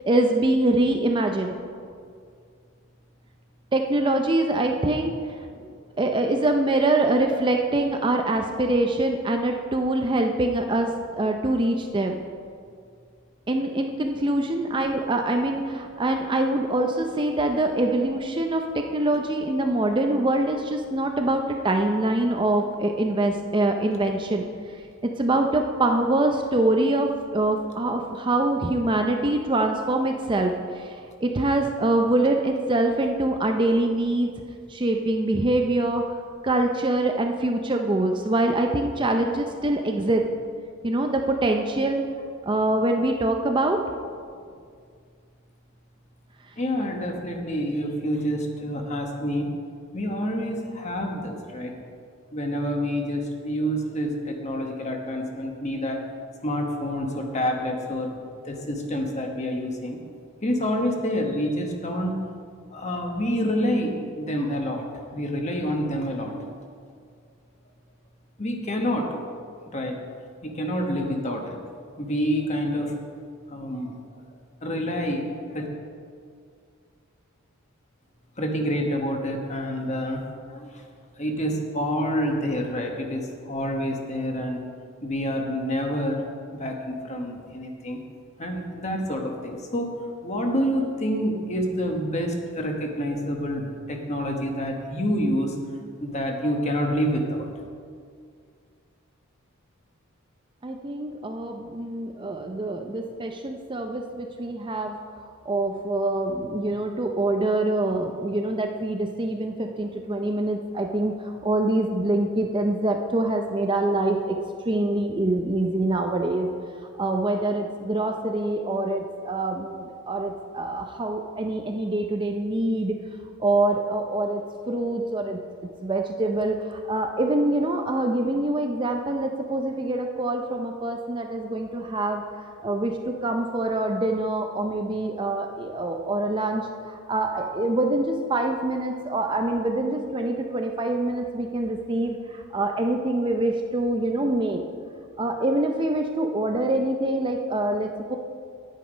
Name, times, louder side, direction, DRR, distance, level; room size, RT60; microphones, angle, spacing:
voice 1, 0.0-1.5 3.7-5.2 6.0-10.9 11.2-12.2 13.5-24.5 25.0-31.0 31.2-34.3 34.7-36.0 36.4-40.2 40.8-42.0 42.4-43.8 100.6-105.0 105.5-116.5 117.0-123.0 123.4-132.2 132.6-144.6 145.2-148.2, right 2 dB, 20° right, 4 dB, 0.5 m, -24 dB
voice 2, 46.6-49.5 49.9-51.7 52.3-56.0 56.4-58.2 58.4-60.0 60.4-62.2 62.7-64.9 65.1-66.3 68.4-69.1 69.7-70.0 70.4-71.6 72.0-72.9 73.5-73.9 74.6-75.7 78.4-80.7 81.2-84.6 85.0-86.2 86.5-88.0 88.4-89.9 90.2-95.5 96.0-97.5, equal, 30° left, 2 dB, 1.2 m, -27 dB
10.0 x 9.3 x 5.1 m, 2.2 s
head